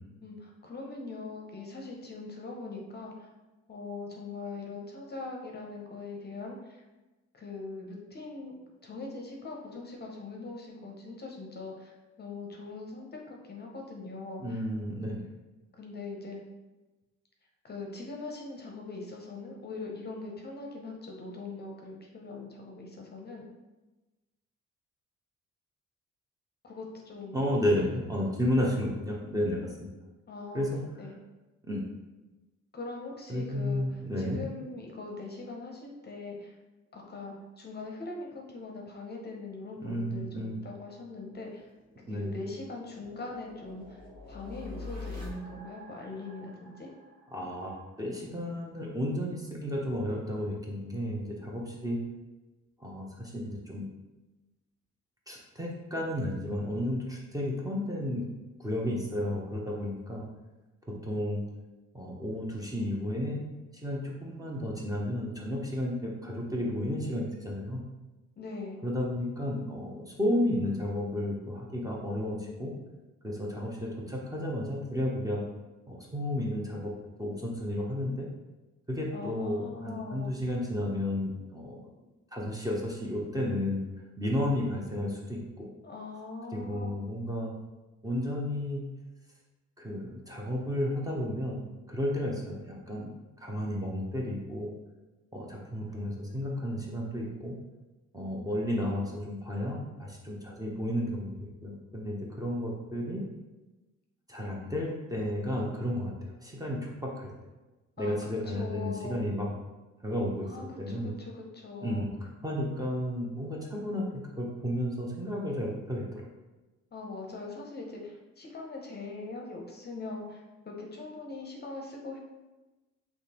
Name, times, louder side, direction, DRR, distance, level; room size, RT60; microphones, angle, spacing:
voice 1, 0.2-3.3 3.7-6.8 7.3-8.5 8.8-14.6 15.8-16.4 17.6-23.4 26.6-27.4 30.3-30.6 31.0-31.1 32.7-36.6 36.9-41.7 42.1-46.9 68.4-68.8 79.1-80.3 85.8-86.9 108.0-109.2 110.4-112.1 116.9-122.2, left 3 dB, 35° left, 0 dB, 0.6 m, -41 dB
voice 2, 14.4-15.2 27.3-29.7 30.5-30.8 31.7-31.8 33.3-34.4 39.8-40.6 42.1-42.4 47.3-52.0 52.8-53.9 55.3-58.3 58.6-60.2 60.9-61.4 61.9-63.4 63.8-67.8 68.8-72.7 73.2-75.4 75.9-76.9 77.2-78.3 78.9-81.8 82.3-83.8 84.2-85.7 86.5-87.5 88.0-88.9 89.8-91.6 91.9-93.1 93.4-94.7 95.3-97.5 98.1-103.2 104.3-107.3 108.0-109.5 110.0-110.5 110.8-111.1 111.8-112.1 112.4-114.1 114.4-116.2, left 1 dB, 10° right, -3 dB, 0.7 m, -32 dB
sound 1, 41.4-48.1, left 3 dB, 60° right, 1.2 m, -46 dB
3.6 x 3.0 x 2.9 m, 1.1 s
cardioid pair, 90°, 30 cm